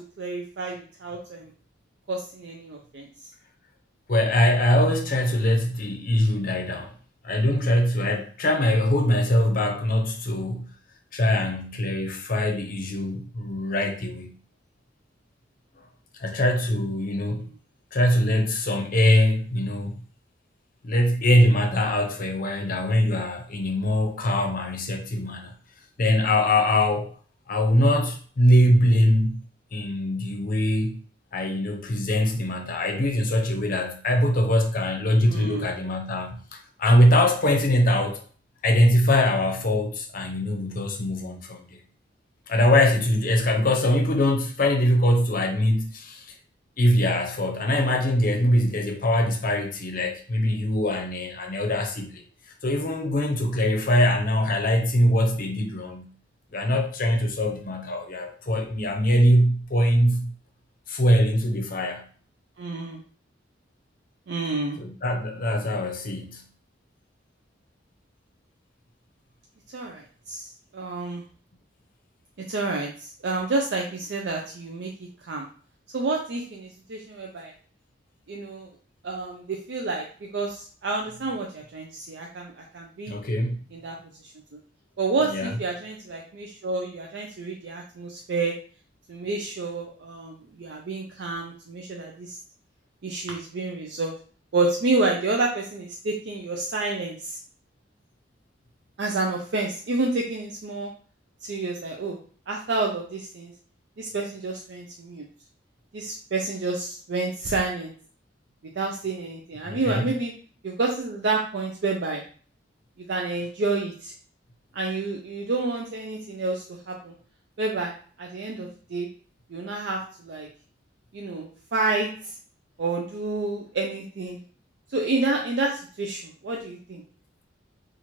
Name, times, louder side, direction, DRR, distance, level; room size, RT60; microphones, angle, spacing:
voice 1, 0.2-1.5 2.1-3.1 17.4-17.5 35.3-35.7 62.6-63.0 64.3-64.8 69.7-70.5 70.7-71.2 72.5-74.9 75.3-75.5 75.9-77.5 78.3-78.7 79.0-80.1 80.3-83.2 83.7-84.0 85.0-88.6 89.1-92.4 93.0-94.1 94.5-97.4 99.0-100.9 101.4-102.2 102.5-103.5 104.0-105.2 105.9-107.9 108.8-110.3 110.6-112.2 113.1-114.1 114.7-117.1 117.6-119.1 119.5-120.5 121.1-122.3 122.8-124.4 124.9-127.0, right 3 dB, 65° right, 1 dB, 0.5 m, -29 dB
voice 2, 4.1-6.9 7.2-10.7 11.1-14.3 16.2-17.4 17.9-19.9 20.8-25.5 26.0-27.1 27.5-29.4 29.7-31.0 31.3-38.2 38.6-41.8 42.5-46.3 46.8-52.2 52.6-56.1 56.5-60.3 60.9-62.0 64.8-66.4 83.1-83.6 85.2-85.5 109.6-110.1, left 1 dB, 50° left, 3 dB, 0.7 m, -22 dB
4.2 x 2.5 x 2.9 m, 0.43 s
head